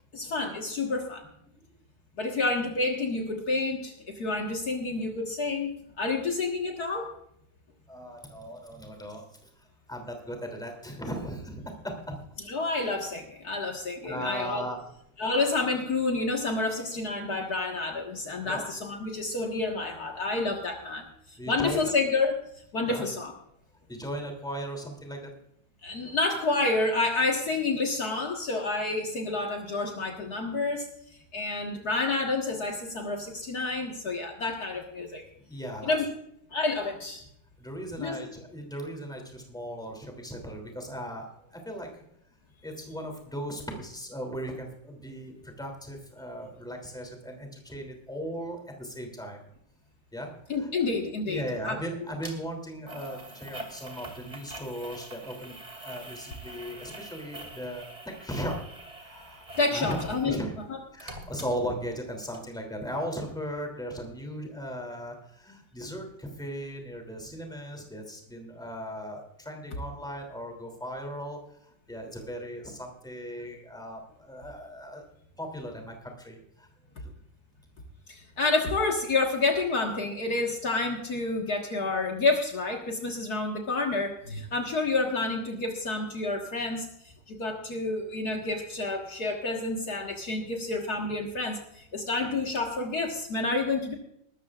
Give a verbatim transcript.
It's fun, it's super fun. But if you are into painting, you could paint. If you are into singing, you could sing. Are you into singing at all? Uh, no, no, no, no. I'm not good at that. No, I love singing. I love singing. I, al- uh, I always hum and croon, you know, Summer of 'sixty-nine by Brian Adams. And that's the song which is so near my heart. I love that man. you Wonderful join, singer, wonderful uh, song. you join a choir or something like that? Not choir. I, I sing English songs, so I sing a lot of George Michael numbers and Brian Adams, as I said, Summer of 'sixty-nine. So yeah, that kind of music. You Yeah. know, I love it. The reason I Yes. ch- the reason I choose mall or shopping center because uh, I feel like it's one of those places uh, where you can be productive, uh, relaxation, and entertain it all at the same time. Yeah. In, indeed, Yeah, indeed. yeah. I've been I've been wanting uh, to check out some of the new stores that opened uh, recently, especially the tech shop. Tech shops. Uh, Uh-huh. Uh-huh. it's all one gadget and something like that. I also heard there's a new uh, dessert cafe near the cinemas that's been uh, trending online or go viral. Yeah, it's a very something uh, uh, popular in my country. And of course, you're forgetting one thing. It is time to get your gifts, right? Christmas is around the corner. I'm sure you are planning to gift some to your friends. You got to, you know, gift, uh, share presents and exchange gifts to your family and friends. It's time to shop for gifts. When are you going to do?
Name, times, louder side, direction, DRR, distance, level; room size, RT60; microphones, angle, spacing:
voice 1, 0.1-1.3 2.2-7.1 12.5-14.6 15.2-22.3 22.7-23.3 25.8-30.9 31.3-35.3 35.8-36.1 36.5-37.2 38.0-38.2 50.5-51.8 59.6-60.4 78.1-86.9 87.3-94.0, left 3 dB, 55° left, 1 dB, 2.1 m, -29 dB
voice 2, 7.9-12.2 14.0-14.8 18.4-18.7 21.4-21.9 22.9-23.1 23.9-25.3 35.5-35.9 37.6-41.9 42.6-49.4 50.1-50.3 50.6-50.7 51.3-55.6 55.8-58.6 59.0-59.5 59.7-60.5 60.9-75.0 75.4-76.7 77.0-77.1, equal, ahead, 2 dB, 2.9 m, -37 dB
sound 1, 52.2-52.3 52.9-60.3 60.6-62.1 62.3-62.4, right 2 dB, 20° right, 2.5 m, -45 dB
20.5 x 13.5 x 2.5 m, 0.73 s
omnidirectional pair, 2.0 m